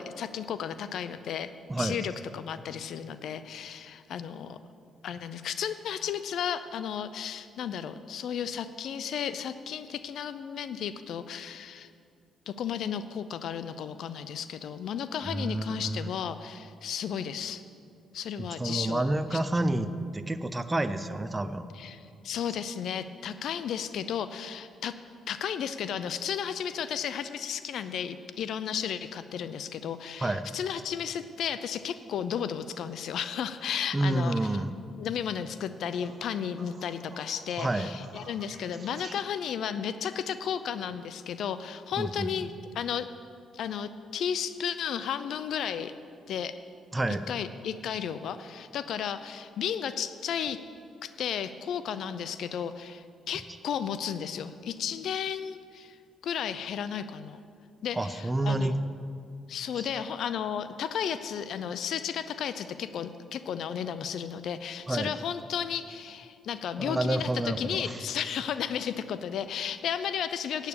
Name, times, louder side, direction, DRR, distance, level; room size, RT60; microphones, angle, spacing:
voice 1, 0.0-1.5 1.8-4.6 5.0-11.9 12.5-17.6 18.1-19.0 19.3-19.4 21.7-25.0 25.3-34.6 35.0-42.5 42.8-43.1 43.5-45.9 46.3-46.6 47.3-50.6 51.0-56.0 56.2-57.4 57.8-58.9 59.5-70.7, left 8 dB, 70° left, 12 dB, 0.5 m, -34 dB
voice 2, 15.2-16.1 18.6-21.7 30.2-30.5 33.9-34.8 37.6-37.9 42.0-42.3 46.9-47.2 57.9-58.8 59.7-59.9 64.9-65.1 66.8-68.0, right 2 dB, 15° right, 10 dB, 0.6 m, -29 dB
sound 1, 36.0-39.7 41.8-42.3 44.0-44.1, right 3 dB, 45° right, 2.0 m, -50 dB
8.9 x 8.1 x 8.5 m, 2.3 s
cardioid pair, 90°, 0 cm